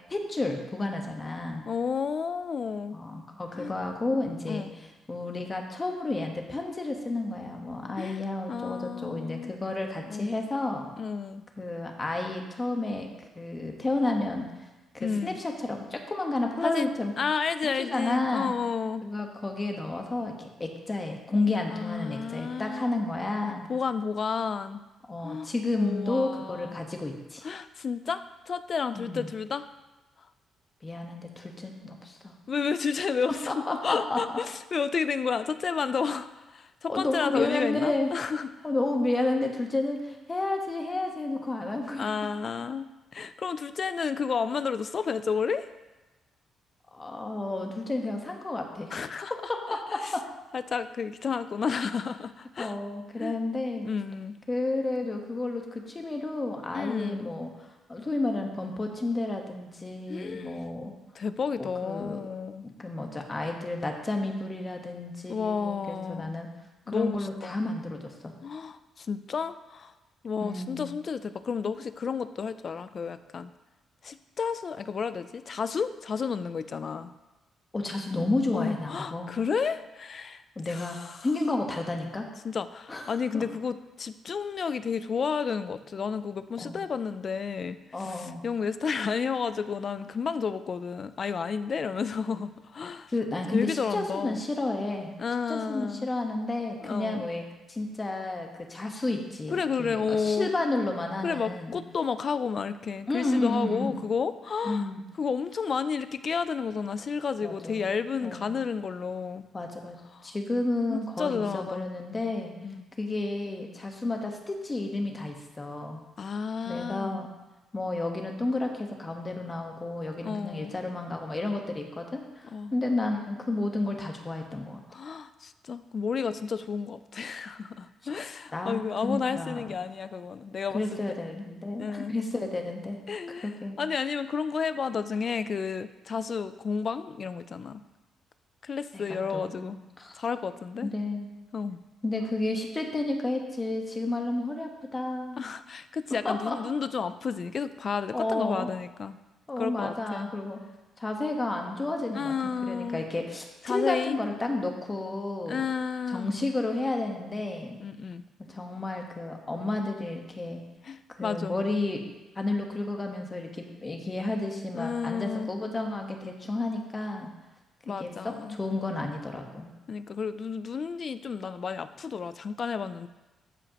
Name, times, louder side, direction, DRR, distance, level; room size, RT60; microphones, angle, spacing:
voice 1, 0.1-1.6 2.9-4.6 5.1-10.9 11.6-14.5 14.9-17.1 17.6-18.5 19.0-23.7 25.1-27.4 28.9-29.3 30.8-32.3 33.5-34.2 36.9-38.1 38.6-42.1 46.9-49.0 49.3-50.2 52.6-53.9 54.5-60.9 61.6-62.2 62.8-66.5 66.9-68.3 70.4-70.9 77.7-79.3 80.6-81.0 81.2-82.2 82.9-83.0 83.3-83.4 86.6-86.8 87.9-88.4 93.1-95.1 95.5-97.4 97.7-101.8 103.1-104.0 104.6-105.0 107.4-107.9 108.2-108.5 109.5-110.0 110.2-112.5 113.0-116.0 116.7-117.3 117.7-124.8 128.5-129.8 130.7-133.0 133.3-133.8 138.9-140.1 140.8-141.3 142.0-145.4 146.2-146.6 148.1-148.7 149.5-150.6 151.0-152.3 152.6-155.6 156.1-157.8 158.5-160.6 161.2-162.0 162.3-167.3 167.9-169.7, left 2 dB, 25° left, 3 dB, 1.2 m, -31 dB
voice 2, 1.7-3.0 3.5-3.7 4.5-4.7 8.0-8.2 8.5-9.6 10.1-10.3 11.0-11.4 15.0-15.4 16.6-19.0 21.7-23.0 23.7-24.8 25.2-26.8 27.4-29.7 32.5-38.5 42.0-45.7 48.9-49.3 49.7-50.1 50.5-52.8 53.2-53.4 53.8-54.3 56.7-57.3 60.1-60.6 61.1-62.7 65.3-66.4 66.9-67.6 68.4-69.9 70.2-73.5 74.0-77.1 78.5-80.4 80.7-81.2 82.4-93.1 93.5-94.4 95.2-96.1 96.8-97.3 99.5-100.5 101.2-104.9 105.2-109.5 110.1-110.2 110.9-111.9 112.6-112.8 116.2-117.2 120.2-120.7 122.5-122.7 124.9-130.8 131.1-131.2 131.8-132.1 133.1-133.5 133.8-137.8 138.6-139.8 140.2-140.9 141.5-141.8 145.4-149.2 149.6-150.3 152.1-153.1 153.6-154.2 155.5-156.3 157.8-158.2 160.8-161.6 164.7-165.5 167.9-168.6 169.9-173.1, left 6 dB, 45° left, 13 dB, 0.4 m, -31 dB
12.5 x 4.9 x 3.0 m, 1.1 s
cardioid pair, 90°, 0 cm